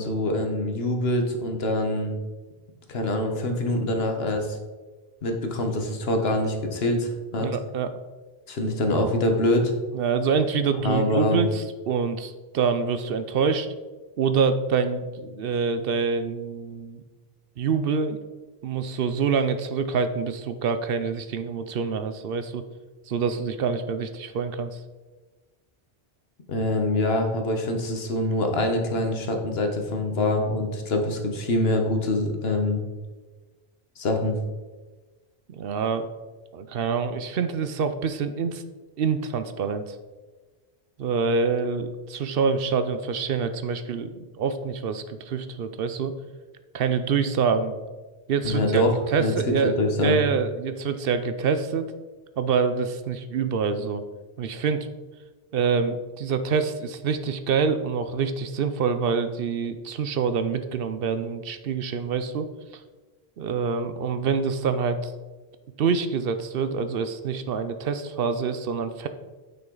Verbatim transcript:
so, ähm, jubelt und dann, keine Ahnung, fünf Minuten danach erst mitbekommt, dass das Tor gar nicht gezählt hat. Ja, ja. Das finde ich dann auch wieder blöd. Ja, also entweder du Aber jubelst und dann wirst du enttäuscht oder dein, äh, dein Jubel musst du so lange zurückhalten, bis du gar keine richtigen Emotionen mehr hast, weißt du? So dass du dich gar nicht mehr richtig freuen kannst. ähm, ja, aber ich finde, es ist so nur eine kleine Schattenseite von V A R und ich glaube, es gibt viel mehr gute ähm, Sachen. Ja, keine Ahnung. Ich finde, das ist auch ein bisschen ins- intransparent. Weil Zuschauer im Stadion verstehen halt zum Beispiel oft nicht, was geprüft wird, weißt du? Keine Durchsagen. Jetzt Ja, wird ja doch, jetzt getestet, gibt's ja, ja Durchsagen. ja, ja, jetzt wird's ja getestet, aber das ist nicht überall so. Und ich finde, ähm, dieser Test ist richtig geil und auch richtig sinnvoll, weil die Zuschauer dann mitgenommen werden ins Spielgeschehen, weißt du? Ähm, und wenn das dann halt durchgesetzt wird, also es nicht nur eine Testphase ist, sondern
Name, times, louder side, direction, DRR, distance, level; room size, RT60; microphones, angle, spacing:
voice 1, 0.0-2.2 2.9-4.6 5.2-7.5 8.5-9.7 10.8-11.5 26.5-32.8 34.0-34.4 48.4-49.3 49.6-50.2, left 1 dB, 70° left, 4 dB, 1.4 m, -24 dB
voice 2, 7.3-7.9 9.9-13.7 14.2-17.0 17.6-18.3 18.6-22.6 23.1-24.8 35.5-36.1 36.5-38.6 39.0-40.0 41.0-46.1 46.7-47.8 48.3-48.8 49.1-51.9 52.4-54.0 54.4-54.9 55.5-62.5 63.4-65.1 65.8-69.1, right 5 dB, 65° right, 10 dB, 0.8 m, -26 dB
8.8 x 5.9 x 3.9 m, 1.3 s
omnidirectional pair, 1.1 m